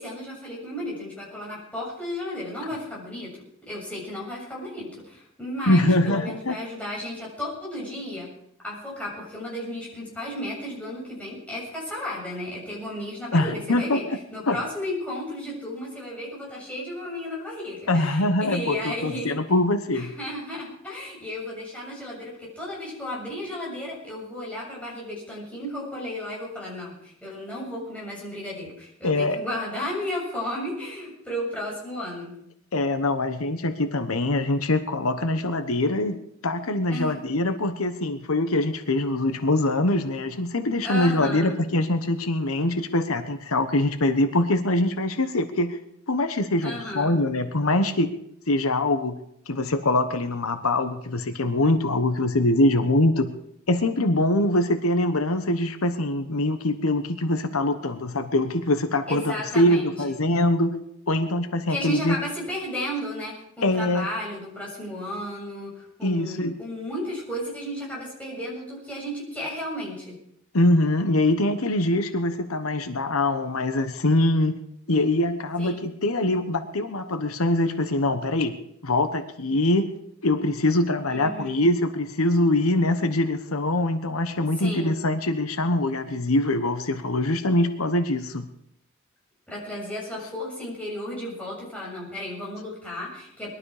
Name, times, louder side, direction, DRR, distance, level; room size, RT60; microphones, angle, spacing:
voice 1, 0.0-3.3 3.7-8.3 8.6-14.0 14.3-19.4 19.9-32.4 36.9-37.2 40.8-41.5 46.6-47.1 59.1-60.1 61.7-70.2 75.6-75.8 81.1-81.6 84.6-85.0 89.5-93.6, left 1 dB, 5° left, -5 dB, 7.2 m, -34 dB
voice 2, 5.7-6.6 13.3-14.2 14.5-14.6 17.9-20.1 29.0-29.4 32.7-45.8 46.1-48.1 48.5-49.2 49.5-53.3 53.7-60.8 61.1-62.2 63.6-64.1 66.0-66.6 70.5-74.6 74.9-78.5 78.8-79.9 80.2-88.5, left 1 dB, 85° left, 9 dB, 1.2 m, -23 dB
21.0 x 12.5 x 5.0 m, 0.74 s
head